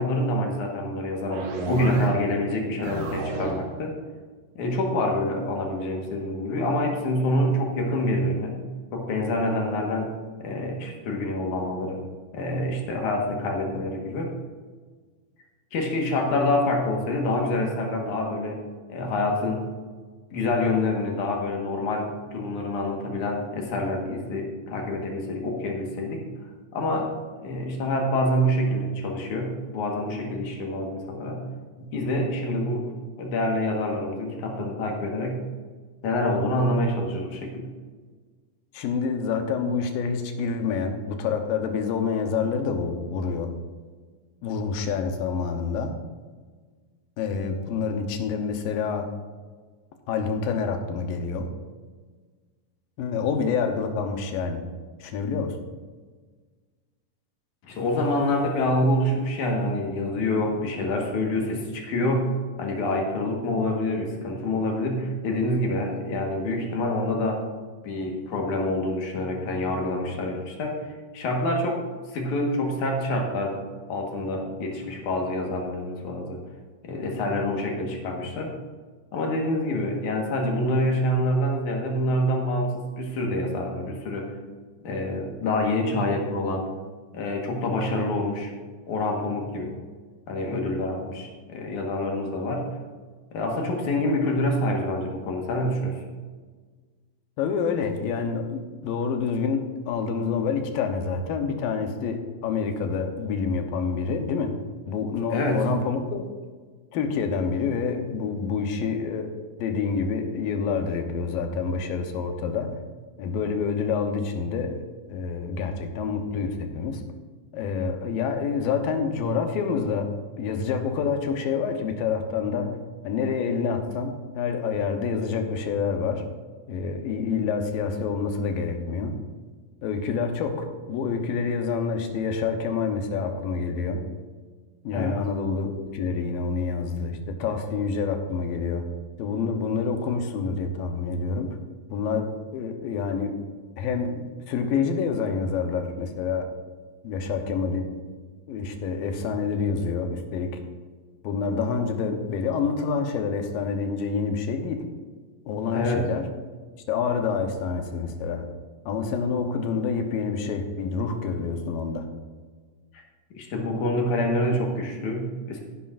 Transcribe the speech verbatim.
Bunların da amacı zaten bunları yazarak bugüne kadar gelebilecek bir şeyler ortaya çıkarmaktı. E, çok var böyle alabileceğimiz dediğim gibi ama hepsinin sonu çok yakın birbirine. Çok benzer nedenlerden e, işte sürgün yollanmaları, e, işte hayatını kaybetmeleri gibi. Keşke şartlar daha farklı olsaydı, daha güzel eserler, daha böyle e, hayatın güzel yönlerini, daha böyle normal durumlarını anlatabilen eserler izleyip, takip edebilseydik, okuyabilseydik. Ama e, işte hayat bazen bu şekilde çalışıyor, bazen bu şekilde işliyor bazı insanlara. Biz de şimdi bu değerli yazarlarımızın kitaplarını takip ederek neler olduğunu anlamaya çalışıyoruz bu şekilde. Şimdi zaten bu işlere hiç girmeyen, bu taraklarda bezi olmayan yazarları da vuruyor. Vurmuş yani zamanında. Ee, bunların içinde mesela Haldun Taner aklıma geliyor. Ee, o bile yargılanmış yani. Düşünebiliyor musun? İşte o zamanlarda bir algı oluşmuş yani. Hani yazıyor, bir şeyler söylüyor, sesi çıkıyor. Hani bir aykırılık mı olabilir, bir sıkıntı mı olabilir? Dediğiniz gibi yani büyük ihtimal onda da bir problem olduğunu düşünerekten yargılamışlar, etmişler. Şartlar çok sıkı, çok sert şartlar altında yetişmiş bazı yazarlarımız, bazı eserlerini o şekilde çıkarmışlar. Ama dediğiniz gibi yani sadece bunları yaşayanlardan ziyade bunlardan bağımsız bir sürü de yazar var, bir sürü e, daha yeni çağa yakın olan, e, çok da başarılı olmuş, Orhan Pamuk gibi hani ödüller almış e, yazarlarımız da var. E, aslında çok zengin bir kültüre sahibiz bence bu konuda. Sen ne düşünüyorsun? Tabii öyle. Yani doğru düzgün aldığımız Nobel iki tane zaten. Bir tanesi Amerika'da bilim yapan biri, değil mi? Bu Nobel, evet. Orhan Pamuk Türkiye'den biri ve bu, bu işi dediğin gibi yıllardır yapıyor zaten, başarısı ortada. Böyle bir ödül aldığı için de gerçekten mutluyuz hepimiz. Yani zaten coğrafyamızda yazacak o kadar çok şey var ki bir taraftan da nereye elini atsan her yerde yazacak bir şeyler var. İlla siyasi olması da gerekmiyor. Öyküler çok. Bu öyküleri yazanlar işte Yaşar Kemal mesela aklıma geliyor. Yani evet. Anadolu öyküleri yine onun yazdığı. İşte Tahsin Yücel aklıma geliyor. İşte bunları, bunları okumuşsundur diye tahmin ediyorum. Bunlar yani hem sürükleyici de yazan yazarlar. Mesela Yaşar Kemal'in işte efsaneleri yazıyor üstelik. Bunlar daha önce de belli anlatılan şeyler, efsane deyince yeni bir şey değil. Olan evet. şeyler. İşte Ağrı Dağı efsanesi mesela. Ama sen onu okuduğunda yepyeni bir şey, bir ruh görüyorsun onda. İşte bu konuda kalemleri çok güçlü.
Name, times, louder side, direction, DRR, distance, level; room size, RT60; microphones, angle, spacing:
voice 1, 0.0-4.0 4.6-8.6 8.9-10.1 10.4-12.0 12.3-14.3 15.7-18.6 18.9-19.6 20.3-26.2 26.7-27.1 27.4-31.4 31.8-32.9 33.2-35.4 36.0-37.7 57.6-62.3 62.6-67.4 67.8-71.8 72.1-73.6 73.9-76.4 76.8-78.6 79.1-84.4 84.8-86.7 87.1-88.5 88.9-89.8 90.3-92.7 93.3-96.0 105.3-105.7 134.9-135.2 155.7-156.1 163.3-165.6, left 1 dB, 65° left, 1 dB, 2.8 m, -26 dB
sound 1, 1.3-2.3 2.6-3.7, right 3 dB, 65° right, 2.5 m, -33 dB
voice 2, 38.7-43.5 44.4-45.9 47.2-49.1 50.1-51.5 53.0-54.6 55.0-55.6 97.4-102.2 102.4-104.5 104.9-106.2 106.9-109.3 109.6-112.8 113.2-114.8 115.1-117.0 117.5-120.1 120.4-122.8 123.0-126.3 126.7-129.2 129.8-134.0 134.8-138.9 139.2-141.6 141.9-143.4 143.8-146.5 147.0-147.9 148.5-150.6 151.2-154.8 155.5-156.3 156.9-158.4 158.9-162.1, left 5 dB, 80° left, 5 dB, 2.7 m, -27 dB
16.0 x 10.0 x 2.6 m, 1.5 s
omnidirectional pair, 4.0 m